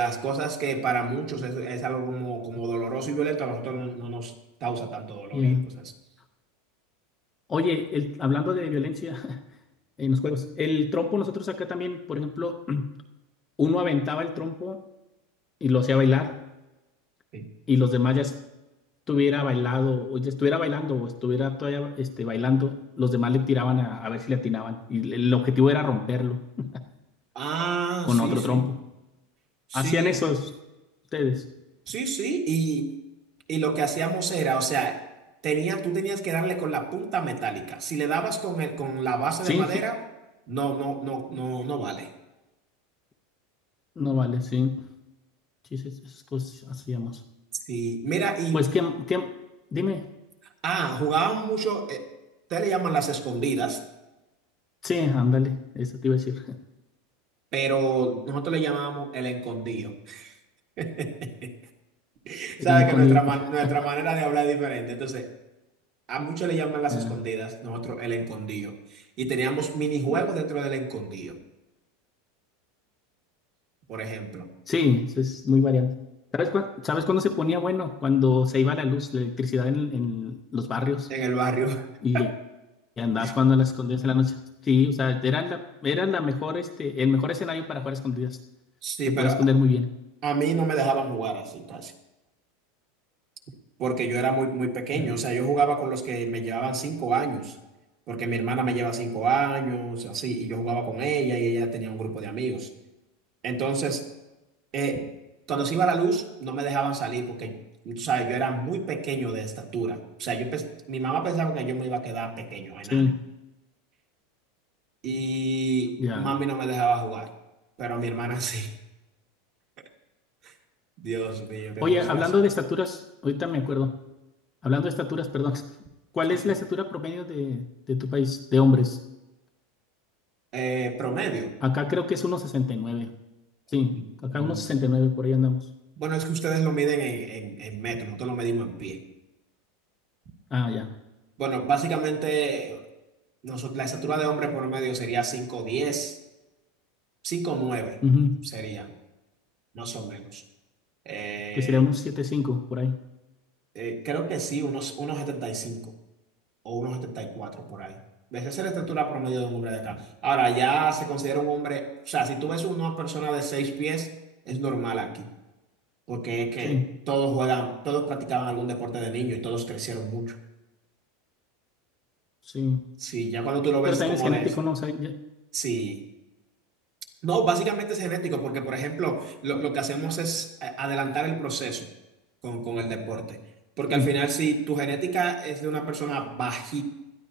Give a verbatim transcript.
las cosas que para muchos es, es algo como, como doloroso y violento, a nosotros no, no nos causa tanto dolor. Mm. Cosas. Oye, el, hablando de violencia en los juegos, el trompo, nosotros acá también, por ejemplo, uno aventaba el trompo y lo hacía bailar, sí. Y los demás ya estuviera bailado, o ya estuviera bailando o estuviera todavía este, bailando, los demás le tiraban a, a ver si le atinaban, y el objetivo era romperlo ah, con sí, otro sí. trompo. ¿Hacían sí. eso ustedes? Sí, sí, y, y lo que hacíamos era, o sea, tenía, tú tenías que darle con la punta metálica. Si le dabas con, el, con la base de sí, madera, sí. No, no, no, no, no vale. No vale, sí. Sí, sí, esas cosas hacíamos. Sí, mira y... Pues, ¿qué, qué? Dime. Ah, jugaban mucho, eh, ustedes le llaman las escondidas. Sí, ándale, eso te iba a decir. Pero nosotros le llamábamos el escondido. Sabes que nuestra, nuestra manera de hablar es diferente. Entonces, a muchos le llaman las escondidas, nosotros el escondido. Y teníamos minijuegos dentro del escondido. Por ejemplo. Sí, eso es muy variante. ¿Sabes, cu ¿Sabes cuándo se ponía bueno? Cuando se iba la luz, la electricidad en, en los barrios. En el barrio. Y, y andabas jugando a las escondidas en la noche. Sí, o sea, era, la, era la mejor, este, el mejor escenario para jugar escondidas. Sí, pero esconder muy bien. A mí no me dejaban jugar así casi. Porque yo era muy, muy pequeño. O sea, yo jugaba con los que me llevaban cinco años. Porque mi hermana me lleva cinco años, así. Y yo jugaba con ella y ella tenía un grupo de amigos. Entonces, eh, cuando se iba la luz, no me dejaban salir porque, tú sabes, yo era muy pequeño de estatura. O sea, yo mi mamá pensaba que yo me iba a quedar pequeño. ¿eh? Sí. Y yeah. mami no me dejaba jugar, pero mi hermana sí. Dios mío. Oye, hablando de estaturas, ahorita me acuerdo. Hablando de estaturas, perdón. ¿Cuál es la estatura promedio de, de tu país, de hombres? Eh, promedio. Acá creo que es uno sesenta y nueve. Sí, acá uno sesenta y nueve, por ahí andamos. Bueno, es que ustedes lo miden en, en, en metros, nosotros lo medimos en pie. Ah, ya. Bueno, básicamente... Nosotros, la estatura de hombre por medio sería cinco diez, cinco nueve uh-huh. sería, más o menos. Eh, que sería unos siete cinco por ahí. Eh, creo que sí, unos, unos setenta y cinco o unos setenta y cuatro por ahí. Esa es la estatura promedio de un hombre de acá. Ahora ya se considera un hombre, o sea, si tú ves una persona de seis pies, es normal aquí. Porque es que sí. todos juegan, todos practicaban algún deporte de niño y todos crecieron mucho. Sí. Sí, ya cuando tú lo ves. Pero es genético, ¿no? O sea, ya... Sí. No, básicamente es genético, porque, por ejemplo, lo, lo que hacemos es adelantar el proceso con, con el deporte. Porque al final, si tu genética es de una persona bajita,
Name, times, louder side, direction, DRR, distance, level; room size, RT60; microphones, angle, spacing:
voice 1, 0.0-4.3 4.6-5.6 17.3-17.5 27.3-28.6 29.7-30.2 31.9-32.9 33.5-35.0 35.4-40.0 40.5-42.1 47.7-48.6 50.6-52.1 52.5-53.8 57.5-60.3 60.8-61.5 62.2-65.3 66.1-71.4 73.9-74.5 81.1-81.9 82.1-82.3 83.2-83.3 88.8-89.4 90.2-91.9 93.8-97.5 98.1-102.7 103.4-104.0 104.7-105.1 105.5-107.6 107.8-113.1 115.0-117.3 117.8-118.7 120.4-120.5 121.0-122.2 126.3-126.6 130.5-131.5 133.9-134.0 134.3-134.7 136.0-139.0 141.4-142.8 143.4-146.2 147.2-148.0 148.5-148.9 149.7-150.4 151.0-151.9 153.7-155.9 156.6-158.0 158.3-164.1 164.4-165.3 166.1-170.4 173.0-174.5 175.5-176.0 177.2-181.9 182.4-183.4 183.8-186.8, right 5 dB, 30° right, 3 dB, 1.7 m, -28 dB
voice 2, 5.3-5.7 7.5-9.4 10.0-12.9 13.6-14.8 15.6-16.4 17.7-18.4 19.1-26.8 28.0-28.8 29.7-30.5 31.1-31.4 39.4-39.8 44.0-44.9 45.7-47.2 48.5-49.3 49.7-50.1 54.8-56.6 62.7-63.2 63.6-63.8 66.9-67.1 74.7-76.0 76.3-81.1 82.0-82.3 83.0-88.4 89.1-89.9 94.9-95.2 112.9-113.2 116.0-116.3 121.8-123.9 124.6-125.6 126.1-129.0 131.6-133.1 133.7-135.7 140.5-140.9 148.0-148.4 151.5-153.0 166.6-166.9 172.5-172.8 173.9-175.2 183.9-184.1, left 5 dB, 15° left, 3 dB, 0.7 m, -25 dB
19.5 x 13.5 x 2.8 m, 1.0 s
supercardioid pair, 175°, 0 cm